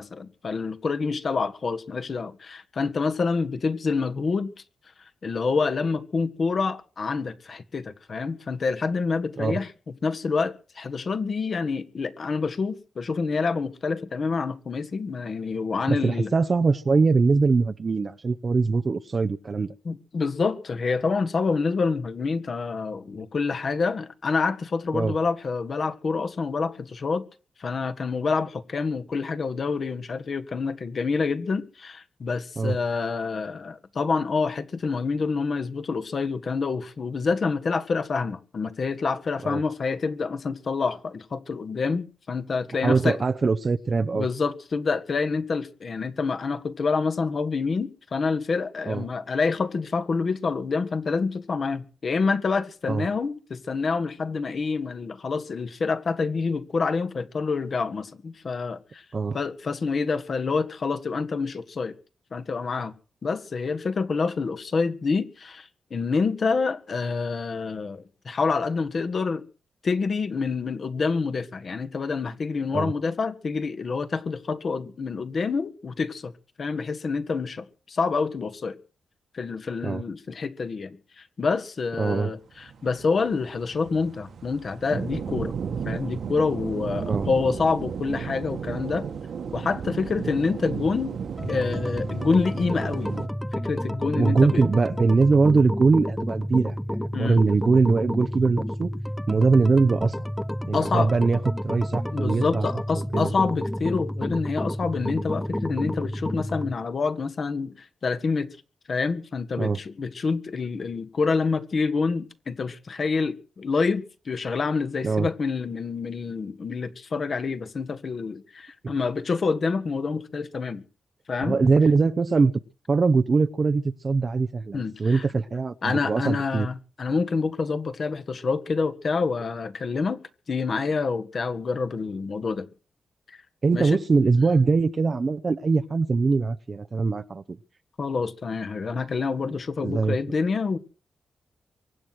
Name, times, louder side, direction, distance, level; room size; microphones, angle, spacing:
voice 1, 0.0-4.5 5.2-9.7 10.0-16.3 19.8-27.3 27.6-43.2 44.1-59.0 59.3-61.9 62.3-62.9 63.2-69.4 69.8-76.3 76.6-78.8 79.3-85.5 85.8-89.1 89.5-91.1 91.5-93.1 93.5-94.6 97.1-97.4 100.7-101.1 102.1-108.6 108.9-120.8 121.3-121.6 124.7-125.2 125.8-130.2 130.5-132.7 133.7-134.0 138.0-140.8, left 4 dB, 50° left, 1.7 m, -27 dB
voice 2, 15.9-19.7 24.9-25.2 32.6-32.8 39.4-39.6 42.8-44.3 48.9-49.1 52.9-53.1 59.1-59.4 72.7-72.9 79.8-80.0 82.0-82.3 87.1-87.3 94.2-98.9 99.3-100.2 100.7-102.6 103.1-103.3 109.6-109.8 115.0-115.3 118.8-118.9 121.4-122.5 122.9-126.7 133.6-137.6 139.8-140.2, right 4 dB, 40° right, 0.8 m, -22 dB
sound 1, 82.6-93.3, right 6 dB, 75° right, 1.8 m, -34 dB
sound 2, 91.4-106.7, equal, 5° left, 0.8 m, -30 dB
24.0 x 9.4 x 6.2 m
wide cardioid pair, 115°, 0 cm